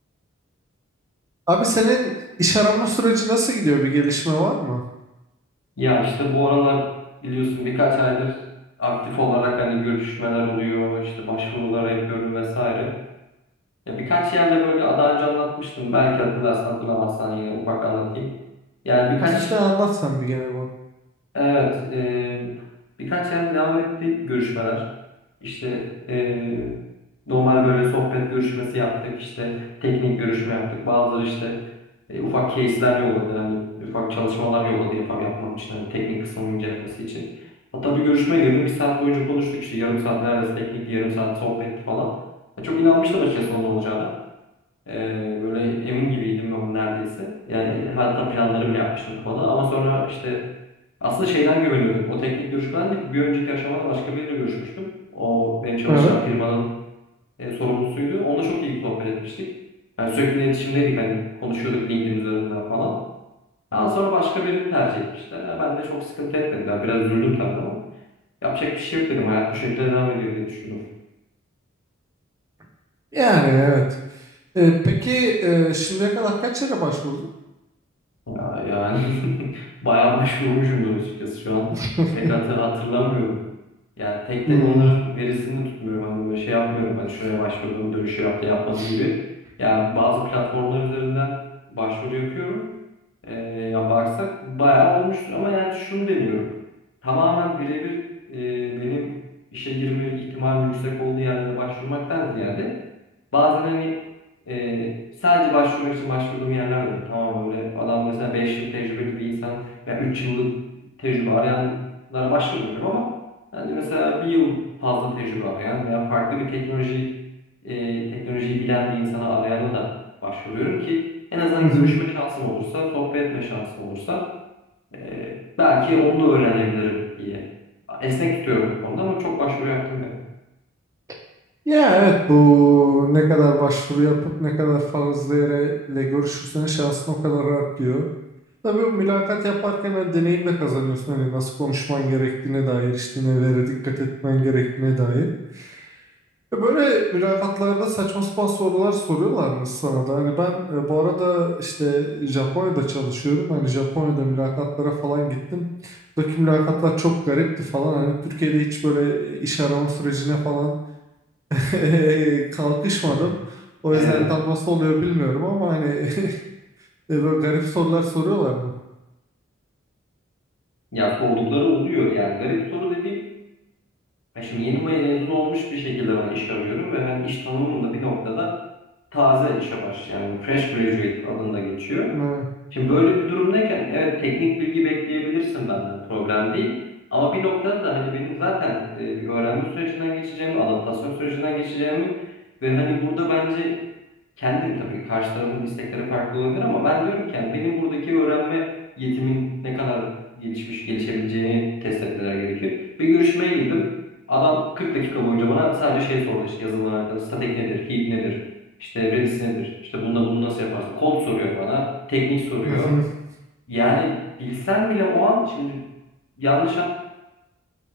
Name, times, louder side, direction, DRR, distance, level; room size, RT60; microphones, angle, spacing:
voice 1, 1.5-2.1 2.4-4.8 19.5-20.7 55.9-56.2 73.1-73.8 74.5-77.3 81.7-82.3 84.5-84.9 88.8-89.0 121.6-121.9 131.7-138.1 138.6-145.3 145.5-145.9 146.5-160.7 161.5-166.4 167.1-168.7 182.1-182.4 212.6-213.0, right 1 dB, 15° right, 1 dB, 0.4 m, -20 dB
voice 2, 5.8-6.9 7.2-8.4 8.8-13.0 13.9-18.3 18.8-19.5 21.3-22.5 23.0-24.9 25.4-26.8 27.3-31.6 32.1-37.3 37.7-42.2 42.6-44.1 44.9-50.5 51.0-56.7 57.4-59.5 60.0-63.0 63.7-67.8 68.4-70.8 78.3-81.8 82.1-83.4 84.0-89.2 89.6-91.4 91.7-92.6 93.2-96.5 97.0-98.0 98.3-99.2 99.5-102.8 103.3-104.0 104.5-110.6 111.0-111.8 112.1-113.1 113.5-117.2 117.6-119.9 120.2-121.1 121.3-124.3 124.9-127.4 127.9-130.1 163.1-163.2 163.9-164.3 170.9-173.2 174.4-178.6 179.1-182.1 182.7-186.8 187.1-192.1 192.6-193.8 194.4-198.7 199.0-203.9 204.3-208.4 208.8-213.0 213.7-215.9 216.4-216.8, left 2 dB, 75° left, -1 dB, 0.7 m, -22 dB
3.1 x 3.0 x 3.2 m, 0.95 s
head